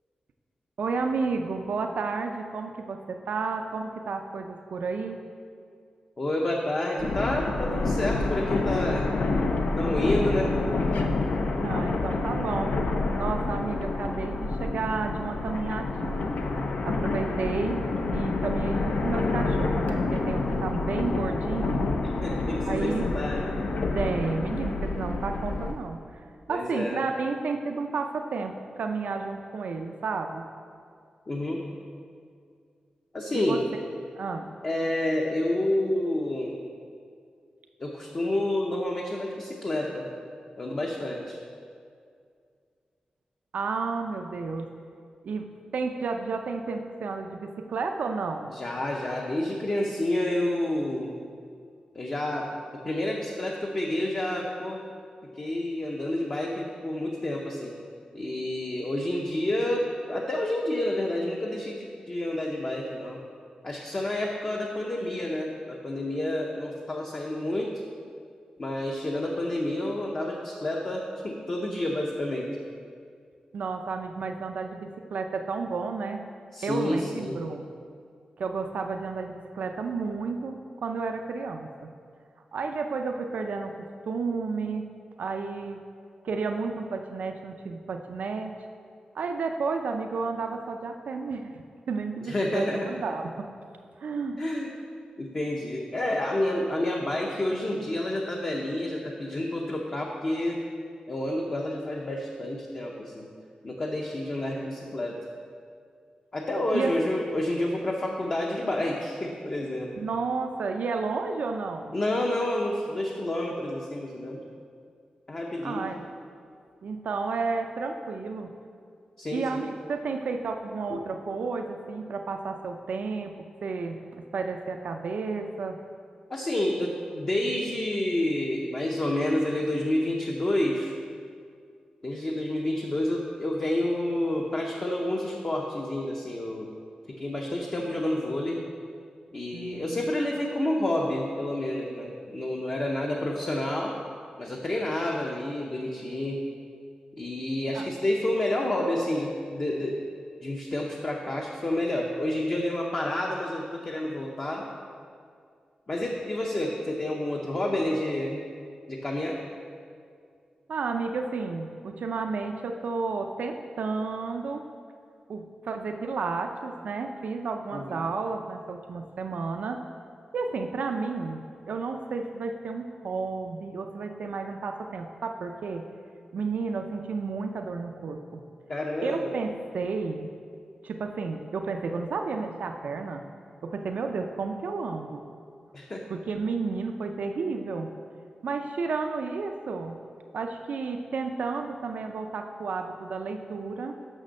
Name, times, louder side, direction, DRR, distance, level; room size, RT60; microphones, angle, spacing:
voice 1, 0.8-5.2 11.6-12.7 13.1-16.3 16.8-17.8 18.1-21.8 22.6-23.1 23.9-26.2 26.5-30.4 33.3-33.6 34.1-34.5 43.5-44.7 45.2-45.5 45.7-48.5 73.5-76.2 76.6-77.6 78.4-81.9 82.5-84.9 85.2-85.8 86.2-88.6 89.1-93.5 94.0-94.4 106.7-106.9 110.0-111.9 115.6-116.1 116.8-118.5 119.3-123.3 123.6-125.8 139.5-140.0 147.7-147.9 160.7-164.6 165.3-169.8 170.3-171.4 171.7-175.8 176.3-178.4 179.0-180.3 180.8-183.2 183.6-185.2 186.1-187.9 188.4-190.0 190.3-193.9, right 4 dB, 85° right, 4 dB, 0.4 m, -32 dB
voice 2, 6.2-9.1 9.8-10.8 22.2-23.6 26.5-27.0 31.3-31.6 33.1-33.6 34.6-36.6 37.8-40.1 40.6-41.4 48.5-51.1 51.9-52.5 52.8-54.8 55.3-57.7 58.1-63.2 63.6-67.8 68.6-72.6 76.5-77.4 92.2-92.9 94.4-94.7 95.2-100.6 101.1-103.3 103.6-105.2 106.3-109.9 111.9-114.4 115.3-115.9 119.2-119.7 120.9-121.0 126.3-130.9 132.0-136.7 137.1-138.7 139.3-144.0 144.4-146.5 147.2-150.0 150.4-154.7 155.9-158.4 158.9-159.4 167.7-167.9 178.7-179.4 185.7-186.0, left 1 dB, 35° left, -1 dB, 0.7 m, -29 dB
sound 1, 7.0-25.7, left 3 dB, 85° left, 0.6 m, -28 dB
6.4 x 6.1 x 6.3 m, 2.2 s
wide cardioid pair, 145°, 3 cm